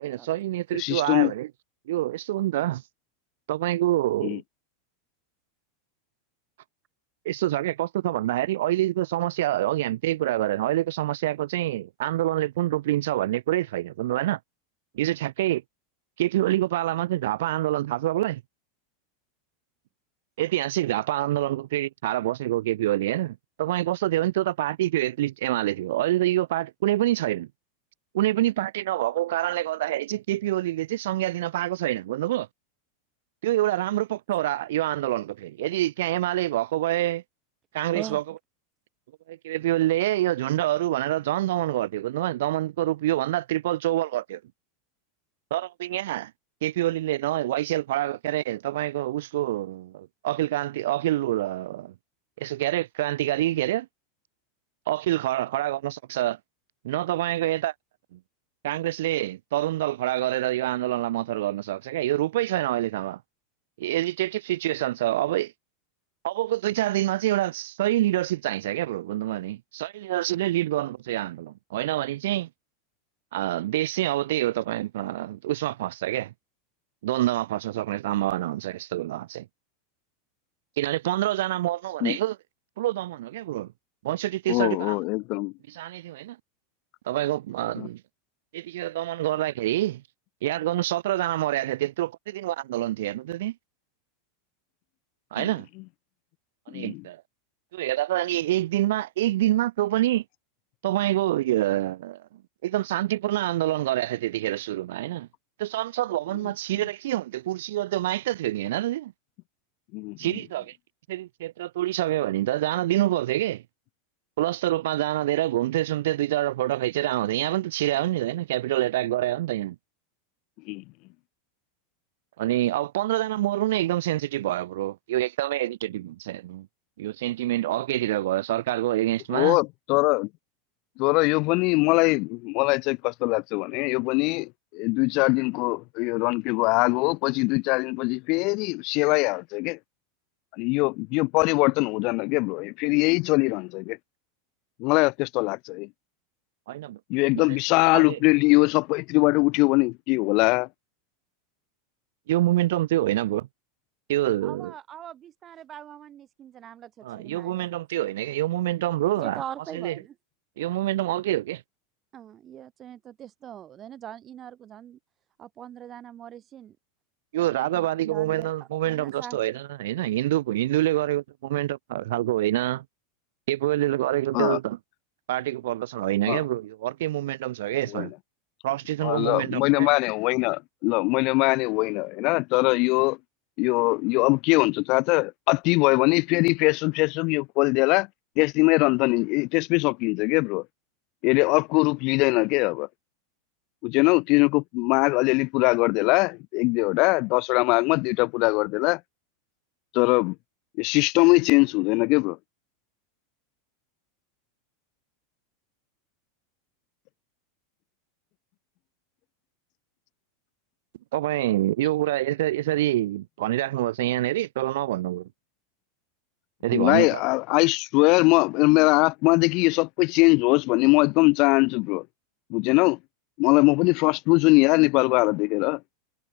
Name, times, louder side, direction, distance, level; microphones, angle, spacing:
voice 1, 0.0-1.5 1.9-2.8 3.5-4.4 7.2-14.4 14.9-15.6 16.2-18.4 20.4-27.5 28.1-32.5 33.4-37.2 37.7-38.2 39.3-44.4 45.5-46.3 46.6-51.9 52.4-53.9 54.9-56.4 56.8-57.7 58.6-63.2 63.8-65.5 66.2-72.5 73.3-76.3 77.0-79.4 80.8-82.4 82.8-83.7 84.0-85.0 85.7-86.4 87.1-88.0 88.5-90.0 90.4-93.5 95.3-95.7 96.7-97.2 97.7-100.2 100.8-102.2 102.6-105.3 105.6-109.1 110.2-110.8 111.1-113.6 114.4-119.7 122.4-126.7 127.0-129.6 146.7-147.0 147.9-148.2 152.3-153.5 154.1-154.7 157.0-159.4 159.7-159.9 160.6-161.6 167.3-172.8 173.5-174.8 175.3-178.1 178.6-179.9 211.1-215.3 216.6-217.2, right 14 dB, 75° right, 1.5 m, -26 dB
voice 2, 0.8-1.3 4.2-4.4 82.0-82.2 84.5-85.5 87.8-87.9 95.4-95.5 96.7-97.0 109.9-110.4 120.7-120.8 129.3-130.3 131.0-139.8 140.6-144.0 144.8-145.9 147.1-150.7 174.3-174.6 176.3-176.4 177.9-178.1 179.0-183.2 183.6-188.1 188.4-190.6 191.2-192.9 193.8-199.0 199.9-200.3 200.8-202.4 216.7-222.1 222.5-223.0 223.4-225.8, left 28 dB, 50° left, 1.1 m, -22 dB
voice 3, 154.4-157.8 159.2-160.2 162.1-165.0 165.4-166.8 167.7-168.5 168.8-169.4, right 10 dB, 30° right, 7.4 m, -41 dB
supercardioid pair, 130°, 0 cm